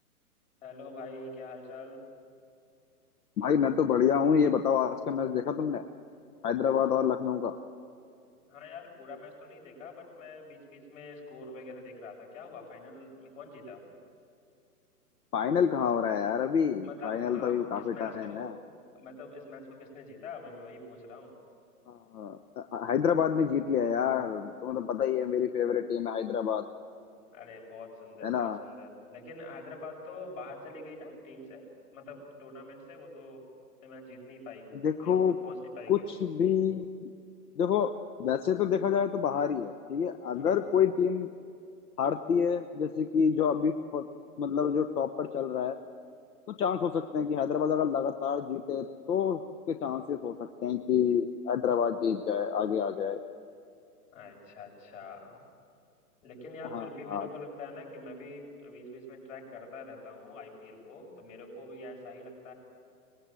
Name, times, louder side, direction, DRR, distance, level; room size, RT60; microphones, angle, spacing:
voice 1, 0.6-2.0 8.4-13.8 16.8-18.5 18.9-21.3 27.3-31.6 31.9-33.5 33.8-34.7 35.0-36.1 40.3-40.7 54.1-55.4 56.2-62.5, left 3 dB, 55° left, 0 dB, 7.2 m, -45 dB
voice 2, 3.4-5.8 6.4-7.5 15.3-18.5 21.9-26.6 28.2-28.6 34.8-35.4 35.9-37.1 37.6-37.9 38.2-41.3 42.0-44.0 44.4-45.8 46.5-49.4 49.7-50.3 50.6-53.2 56.7-57.3, left 7 dB, 75° left, 8 dB, 1.1 m, -28 dB
24.0 x 19.5 x 7.6 m, 2.4 s
hypercardioid pair, 135°, 46 cm